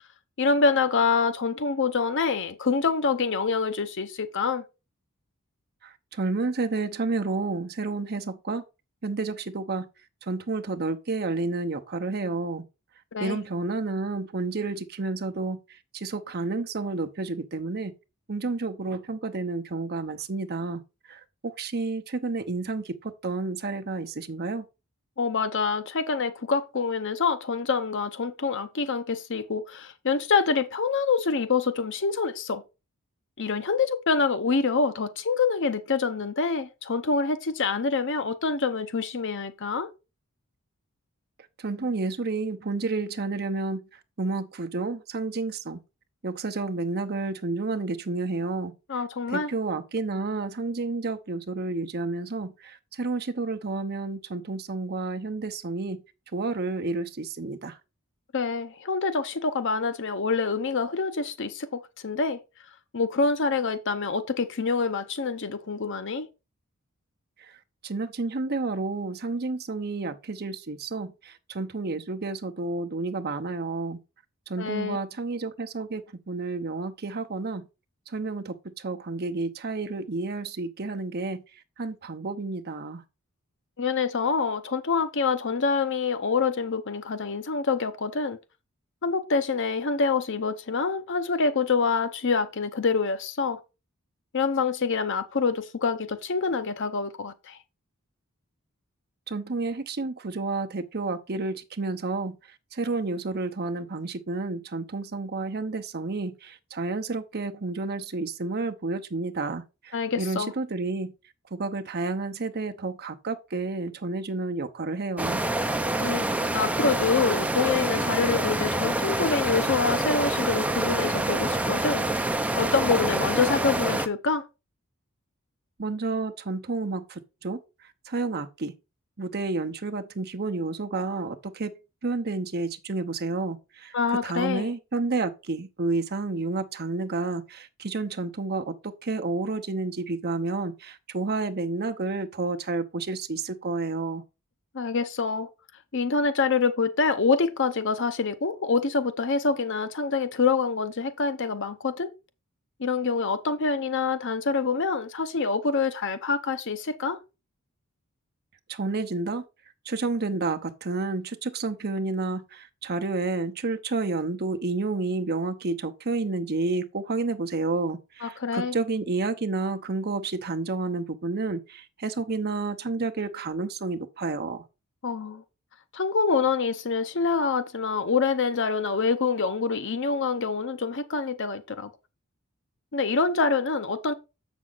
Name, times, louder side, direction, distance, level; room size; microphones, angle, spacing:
voice 1, 0.4-4.6 13.1-13.4 25.2-32.6 33.4-39.9 48.9-49.5 58.3-62.4 62.9-66.3 74.6-75.0 83.8-88.4 89.0-93.6 94.3-97.6 109.9-110.5 116.0-116.3 116.5-124.4 133.9-134.7 144.7-145.5 145.9-152.1 152.8-157.2 168.2-168.8 175.0-175.4 175.9-181.9 182.9-184.1, left 4 dB, 60° left, 0.7 m, -26 dB
voice 2, 5.8-8.6 9.0-9.9 10.2-12.6 13.2-15.6 15.9-17.9 18.3-20.8 21.1-24.6 41.6-43.9 44.2-45.8 46.2-48.7 49.3-56.0 56.3-57.8 67.8-74.0 74.5-77.6 78.1-81.4 81.8-83.0 99.3-102.4 102.7-111.1 111.5-115.4 125.8-127.6 128.1-128.7 129.2-131.7 132.0-144.2 158.7-159.4 159.8-174.6, right 3 dB, 50° right, 0.8 m, -30 dB
sound 1, 115.2-124.1, right 1 dB, 5° right, 0.5 m, -26 dB
7.4 x 6.2 x 4.0 m
head